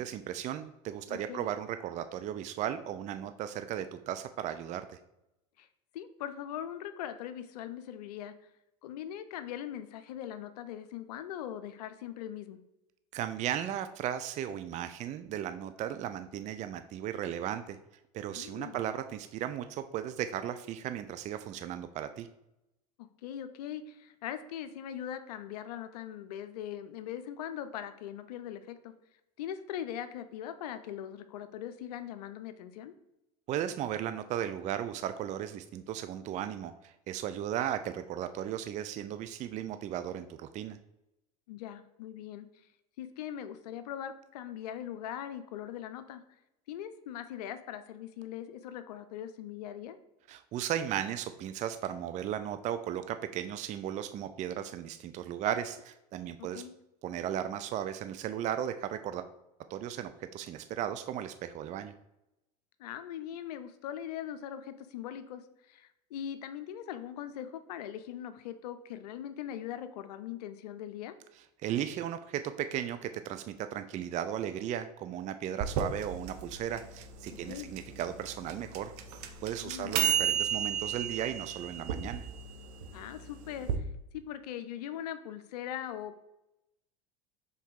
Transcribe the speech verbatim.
Sin presión, ¿te gustaría Okey. probar un recordatorio visual o una nota cerca de tu taza para ayudarte? Sí, por favor, un recordatorio visual me serviría. ¿Conviene cambiar el mensaje de la nota de vez en cuando o dejar siempre el mismo? Cambiar la frase o imagen de la nota la mantiene llamativa y relevante, pero si una Mm, palabra te inspira mucho, puedes dejarla fija mientras siga funcionando para ti. okey, okey. La verdad es que sí me ayuda a cambiar la nota en vez de en vez en cuando para que no pierda el efecto. ¿Tienes otra idea creativa para que los recordatorios sigan llamando mi atención? Puedes mover la nota del lugar o usar colores distintos según tu ánimo. Eso ayuda a que el recordatorio siga siendo visible y motivador en tu rutina. Ya, muy bien. Si es que me gustaría probar cambiar el lugar y color de la nota. ¿Tienes más ideas para hacer visibles esos recordatorios en mi día a día? Usa imanes o pinzas para mover la nota o coloca pequeños símbolos como piedras en distintos lugares. También Ok. puedes poner alarmas suaves en el celular o dejar recordatorios en objetos inesperados como el espejo del baño. Ah, muy bien, me gustó la idea de usar objetos simbólicos. ¿Y también tienes algún consejo para elegir un objeto que realmente me ayude a recordar mi intención del día? Elige un objeto pequeño que te transmita tranquilidad o alegría, como una piedra suave o una pulsera. Si Ok. tiene significado personal, mejor. Puedes usarlo en Mm. diferentes momentos del día y no solo en la mañana. Ah, súper. Sí, porque yo llevo una pulsera o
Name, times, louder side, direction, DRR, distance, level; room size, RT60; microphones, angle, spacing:
voice 1, 0.0-5.0 13.1-17.8 18.1-22.3 33.5-40.8 50.3-56.6 57.0-59.3 59.7-61.9 71.6-78.9 79.4-82.3, right 10 dB, 35° right, 10 dB, 0.4 m, -36 dB
voice 2, 1.1-1.4 5.6-5.7 5.9-8.3 8.8-12.6 18.3-18.8 23.0-28.9 29.4-32.9 41.5-42.7 43.0-46.2 46.7-50.0 56.4-56.7 62.8-71.1 77.5-77.7 79.6-80.0 82.9-83.9 84.1-86.2, left 10 dB, 80° left, 11 dB, 0.6 m, -41 dB
sound 1, 75.6-83.8, right 9 dB, 70° right, 0.9 m, -33 dB
5.9 x 4.0 x 4.6 m, 0.89 s
hypercardioid pair, 100°, 20 cm